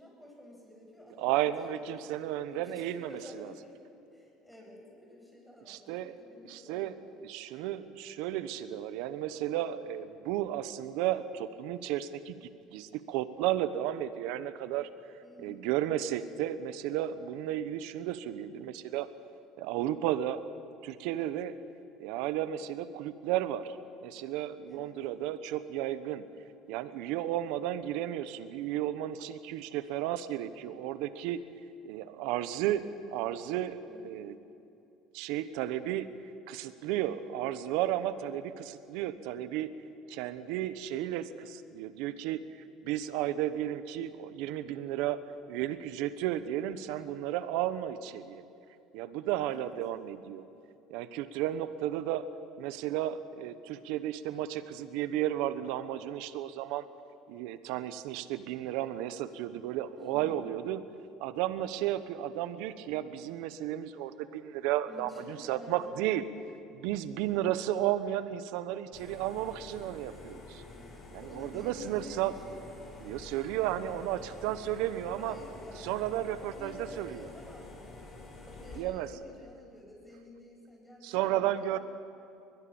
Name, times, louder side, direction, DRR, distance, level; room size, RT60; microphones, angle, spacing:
voice 1, 0.0-2.2 2.5-3.8 4.1-6.9 15.2-15.7 24.7-25.0 33.9-34.3 49.5-49.7 59.9-60.4 64.9-65.9 67.2-67.5 70.8-72.6 74.9-76.0 76.4-78.2 78.4-81.8, left 1 dB, ahead, -1 dB, 7.7 m, -51 dB
voice 2, 1.2-3.1 3.4-3.5 5.7-6.1 6.4-6.9 7.2-14.9 15.4-19.1 19.6-20.4 20.8-21.5 22.0-26.2 26.7-31.4 31.8-34.3 35.1-36.1 36.5-39.7 40.1-42.4 42.8-45.2 45.5-48.4 48.9-50.4 50.9-52.2 52.6-56.9 57.3-60.8 61.2-66.3 66.7-70.6 71.1-72.3 73.0-75.3 75.8-77.2 78.7-79.1 81.0-81.8, right 12 dB, 80° right, 12 dB, 1.1 m, -33 dB
sound 1, 68.9-78.8, left 2 dB, 35° left, 7.1 m, -48 dB
22.0 x 22.0 x 7.2 m, 2.8 s
supercardioid pair, 110°, 0 cm